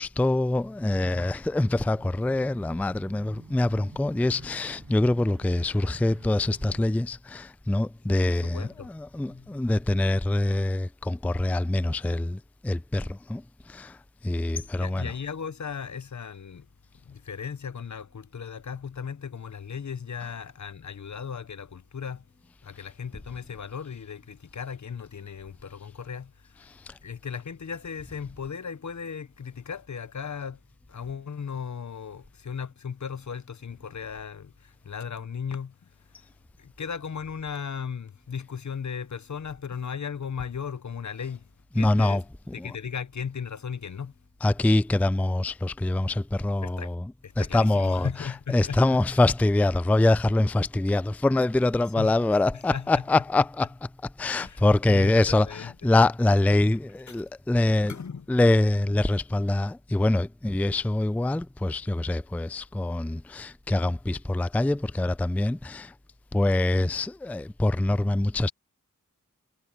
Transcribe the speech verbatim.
gustó, eh, empecé a correr, la madre me, me abroncó, y es, yo creo, por lo que surge todas estas leyes, ¿no? De, de tener eh, con correa al menos el, el perro, ¿no? Y, pero y, bueno. Y ahí hago esa, esa diferencia con la cultura de acá, justamente como las leyes ya han ayudado a que la cultura, a que la gente tome ese valor y de criticar a quien no tiene un perro con correa. Es que la gente ya se, se empodera y puede criticarte. Acá aún no, si, una, si un perro suelto sin correa ladra a un niño, queda como en una discusión de personas, pero no hay algo mayor como una ley que no, no. Te, de que te diga quién tiene razón y quién no. Aquí quedamos los que llevamos el perro, está, está estamos estamos fastidiados. Voy a dejarlo en fastidiados, por no decir otra palabra. Porque eso, la, la ley le, le, le respalda. Y bueno, y eso igual, pues yo qué sé, pues con que haga un pis por la calle, porque ahora también, pues eh, por norma en muchas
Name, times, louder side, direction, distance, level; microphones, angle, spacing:
voice 1, 0.0-14.0 14.2-15.1 26.7-27.0 41.8-42.7 44.4-53.7 54.2-57.9 58.3-65.9 66.3-68.5, left 2 dB, 5° left, 0.4 m, -24 dB
sound 1, 1.7-6.9, right 3 dB, 70° right, 5.4 m, -50 dB
sound 2, 4.2-6.9, left 2 dB, 40° left, 7.9 m, -59 dB
voice 2, 8.2-8.9 9.3-9.6 14.7-16.7 17.1-22.2 22.6-26.7 27.0-30.6 30.9-35.9 36.6-41.5 41.7-42.2 42.5-44.1 46.6-46.9 47.2-48.8 52.0-52.1 52.7-53.0 54.2-55.7 57.1-57.2 57.8-58.3, left 6 dB, 60° left, 0.7 m, -36 dB
wide cardioid pair, 50°, 33 cm